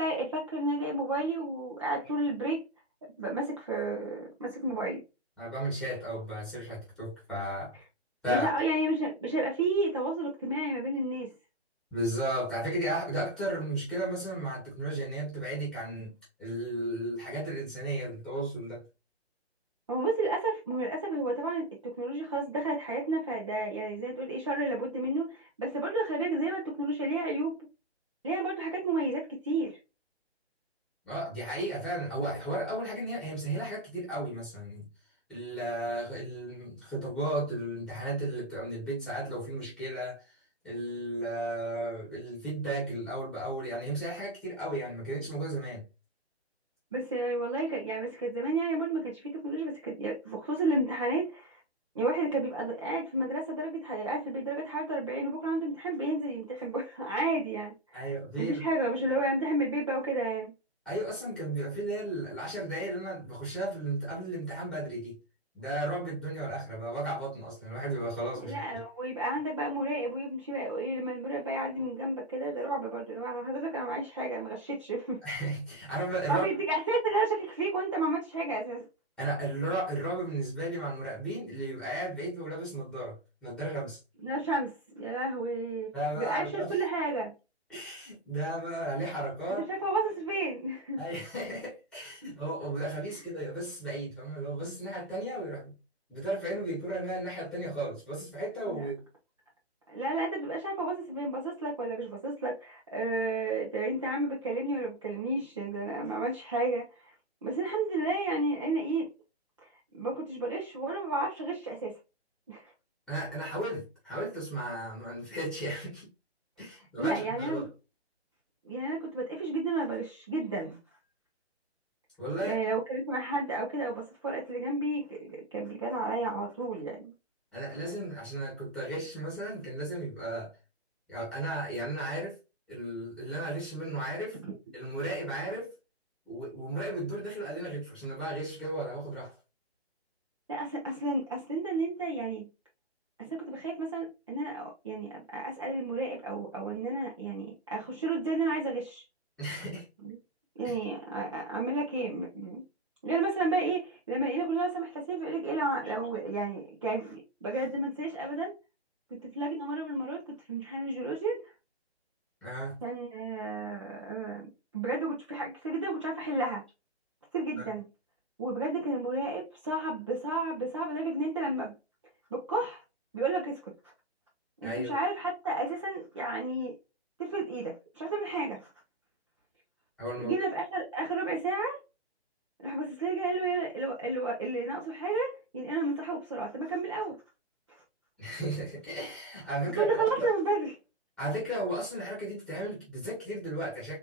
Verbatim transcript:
فاكر إن أنا جايب موبايلي وقاعد طول البريك ب ماسك في ماسك موبايلي. أنا باعمل شات أو باسيرش على تيك توك ف ف لأ، يعني مش ه مش هيبقى في تواصل اجتماعي ما بين الناس. بالضبط، على فكرة دي أ ده أكتر مشكلة مثلًا مع التكنولوجيا، إن هي بتبعدِك عن الحاجات الإنسانية، التواصل ده. هو بُص للأسف ما هو للأسف هو طبعًا التكنولوجيا خلاص دخلت حياتنا، فده يعني زي ما تقول إيه شر لابد منه، بس برضه خلي بالك زي ما التكنولوجيا ليها عيوب، ليها برضه حاجات مميزات كتير. آه، دي حقيقة فعلًا. هو هو أول حاجة إن هي هي مسهّلة حاجات كتير أوي مثلًا، ال الخطابات، الامتحانات اللي بتبقى من البيت ساعات لو في مشكلة، ال الfeedback الأول بأول، يعني هي مسهّلة حاجات كتير أوي يعني ما كانتش موجودة زمان. بس والله ك يعني بس كانت زمان يعني برضه ما كانش في تكنولوجيا، بس كانت ي بخصوص الامتحانات يعني الواحد كان بيبقى د قاعد في المدرسة درجة ح قاعد في البيت درجة حرارته أربعين وبكرة عنده امتحان بينزل يمتحن برّه عادي يعني، أيوه، ما فيش في حاجة مش اللي هو يمتحن من البيت بقى وكده يعني. أيوه، أصلًا كان بيبقى في اللي هي ال العشر دقايق اللي أنا باخشها في الامت قبل الامتحان بدري دي، ده رعب الدنيا والآخرة بقى، وجع بطن أصلًا، الواحد بيبقى خلاص مش لأ، ويبقى عندك بقى مراقب ويمشي بقى وإيه لمّا المراقب بقى يعدّي من جنبك كده ده رعب برضه، اللي هو أنا حضرتك أنا ما معيش حاجة أنا ما غشيتش عارف هو الرعب. بيدّيك إحساس إن هو شاكك فيك وأنت ما عملتش حاجة أساسًا. أنا الر الرعب بالنسبة لي مع المراقبين اللي يبقى قاعد بعيد ولابس نضارة، نضارة شمس. لا شمس، يا لهوي! ده بيبقى عايز بقى يشوف كل حاجة، ده بقى عليه أنت مش حركات. عارف هو باصص فين. أيوه هو هو بيبقى خبيث كده، يبقى باصص بعيد فاهمة، اللي هو باصص الناحية التانية ويروح بطرف عينه بيكون عينها الناحية التانية خالص، باصص في حتة و لأ، لا، لا، أنت ما بتبقاش عارف هو باصص فين، باصص لك والّا مش باصص لك، آآ، ده أنت يا عم بتكلمني والّا ما بتكلمنيش، ده أنا ما عملتش حاجة، بس أنا الحمد لله يعني أنا إيه، ما كنتش باغش وأنا ما باعرفش أغش أساسًا. أنا أنا حاولت، حاولت بس ما ما نفعتش يعني ما لأ، بقاش يعني أنا خلاص. يعني أنا كنت باتقفش جدًا وأنا باغش، جدًا. والله يعني لو اتكلمت مع حد أو كده أو بصيت في ورقة اللي جنبي ك كان بيبان عليَّ على طول يعني. أنا لازم عشان أنا كنت أغش مثلًا كان لازم يبقى، يعني أنا يعني أنا عارف ال اللي أنا هاغش منه عارف، المراقب عارف، و ومراقب الدور داخل قال لنا غش عشان بقى أغش كده ولا آخد راحتي. لأ أصل أصل أصل أنت إن أنت يعني أصل أنا كنت باخاف مثلًا إن أنا أ يعني أبقى أسأل المراقب أو أو إن أنا يعني أخش له إزاي إن أنا عايزة أغش، يعني أ أ أعمل لك إيه؟ م م غير مثلًا بقى إيه، لمّا يلاقيني باقول لها سامح تسيب يقول لِك إيه لو لو يعني كان بجد ما انساش أبدًا، كنت في لجنة مرة من المرات كنت في امتحان الجيولوجيا آه، كان آآ بجد ما كنتش في حاجات كتير جدًا ما كنتش عارفة أحلها، كتير آه، جدًا. وبجد كان المراقب صعب، صعب، صعب لدرجة إن أنت لمّا بتكح بيقول لك اسكت، أنت مش أيوه. عارف حتى أساسًا يعني تفرد إيدك، مش عارف تعمل حاجة. هو الموضوع جينا في آخر آخر ربع ساعة راح باصص لي كده قال لي اللي هو اللي هو اللي ناقصه حاجة ينقلها من صاحبه بسرعة، طب ما كان من الأول، على فكرة كنا خلصنا من بدري. على فكرة هو أصلًا الحركة دي بتتعمل بالذات كتير دلوقتي عشان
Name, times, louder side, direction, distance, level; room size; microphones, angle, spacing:
voice 1, 0.0-2.6 3.0-5.0 8.3-11.3 19.9-27.6 28.2-29.8 46.9-51.6 51.9-60.5 68.4-75.2 76.3-78.8 84.2-87.3 89.6-91.0 92.2-92.3 98.7-98.9 99.9-107.1 107.4-109.1 109.9-111.9 112.5-112.7 117.0-117.6 118.6-120.8 122.4-127.1 134.4-134.5 140.5-142.5 143.2-149.0 150.0-150.2 150.6-152.6 153.0-158.5 159.1-161.4 162.8-166.6 167.3-167.9 168.4-171.7 172.3-172.8 173.1-173.6 174.6-176.8 177.2-178.7 180.2-181.8 182.6-187.2 189.8-190.7, right 2 dB, 25° right, 0.6 m, -32 dB
voice 2, 5.4-7.8 8.2-8.5 11.9-16.1 16.4-18.8 31.0-34.8 35.3-40.4 40.6-45.8 57.9-58.6 60.8-65.2 65.5-68.8 75.2-76.4 79.2-83.2 83.4-84.0 85.9-86.8 87.7-89.7 91.0-95.7 96.1-99.0 113.1-116.1 116.6-117.7 122.2-122.6 127.5-130.5 131.1-132.4 132.7-134.4 134.7-135.7 136.3-139.3 149.4-149.9 150.6-150.8 155.8-155.9 162.4-162.8 167.6-167.7 174.6-174.9 180.0-180.3 188.2-190.3 191.2-194.0, right 1 dB, ahead, 1.3 m, -34 dB
3.6 x 2.8 x 2.8 m
figure-of-eight pair, 150°, 33 cm